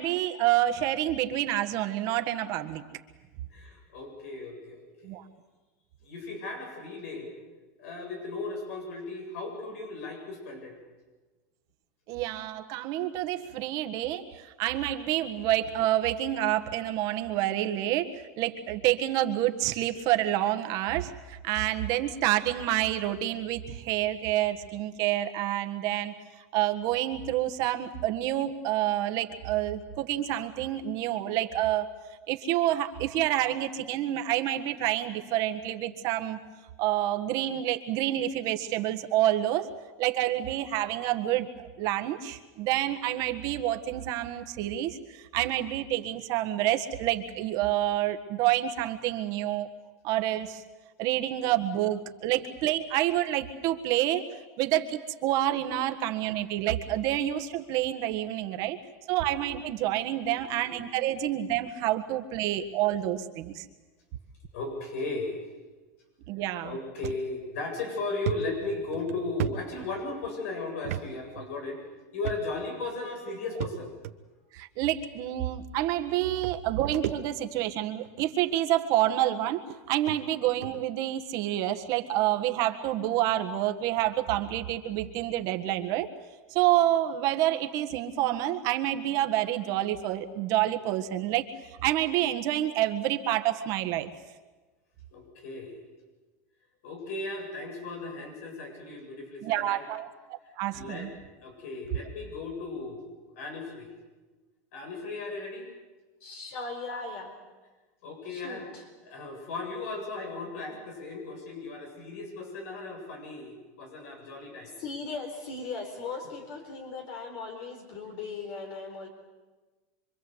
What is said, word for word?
be uh, sharing between us only, not in a public. Okay, okay, okay. If you had a free day uh, with no responsibility, how could you like to spend it? Yeah, coming to the free day, I might be wake, uh, waking up in the morning very late, like uh, taking a good sleep for a long hours, and then starting my routine with hair care, skincare, and then uh, going through some uh, new, uh, like uh, cooking something new. Like uh, if you ha- if you are having a chicken, I might be trying differently with some uh, green like green leafy vegetables, all those. Like I will be having a good lunch, then I might be watching some series, I might be taking some rest, like uh, drawing something new, or else reading a book, like play. I would like to play with the kids who are in our community, like uh, they used to play in the evening, right? So I might be joining them and encouraging them how to play all those things. Okay, Yeah. okay. That's it for you. Let me go to actually one more question I want to ask you. I forgot it. You are a jolly person or serious person? Like mm, I might be uh, going through the situation. If it is a formal one, I might be going with the serious, like uh, we have to do our work, we have to complete it within the deadline, right? So whether it is informal, I might be a very jolly for, jolly person, like I might be enjoying every part of my life. Okay. Okay, yeah, thanks for the answers. Actually, you beautifully said Yeah, it. thanks for Let asking. okay, let me go to Anushree. Anushree, are you ready? Sure, yeah, yeah. Okay, yeah. Shoot. Uh, for you also, I want to ask the same question. You are a serious person or a funny person or jolly type? Serious, serious. Most people think that I'm always brooding and I'm all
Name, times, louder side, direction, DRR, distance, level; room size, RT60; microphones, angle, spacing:
voice 1, 0.0-2.8 5.0-5.3 12.1-26.1 26.5-31.9 32.3-36.4 36.8-39.7 40.0-49.7 50.0-50.6 51.0-54.2 54.6-58.8 59.1-63.6 66.3-66.7 74.5-86.1 86.5-91.5 91.8-94.1 99.4-100.1 100.6-101.1, right 13 dB, 50° right, 6 dB, 1.6 m, -28 dB
voice 2, 3.5-5.2 6.0-7.3 7.8-10.7 59.1-59.3 60.5-60.7 64.5-65.5 66.6-71.8 72.1-73.9 95.1-95.8 96.8-99.8 100.4-101.1 101.4-103.9 104.7-105.7 108.0-108.7 109.0-114.7, left 3 dB, 80° left, 3 dB, 7.9 m, -36 dB
sound 1, 67.0-67.2 67.7-67.8 68.3-70.3 70.8-71.1 71.3-71.5 72.2-72.7 73.6-74.1 75.0-75.1 76.1-76.2 76.4-77.6 78.0-78.3 79.1-79.2 79.7-79.8 80.1-80.2 80.6-80.8, right 12 dB, 85° right, 1.2 m, -35 dB
voice 3, 106.2-107.3 108.3-108.8 114.8-119.1, left 4 dB, 55° left, 4 dB, 4.1 m, -38 dB
26.0 x 24.0 x 8.1 m, 1.2 s
supercardioid pair, 150°, 8 cm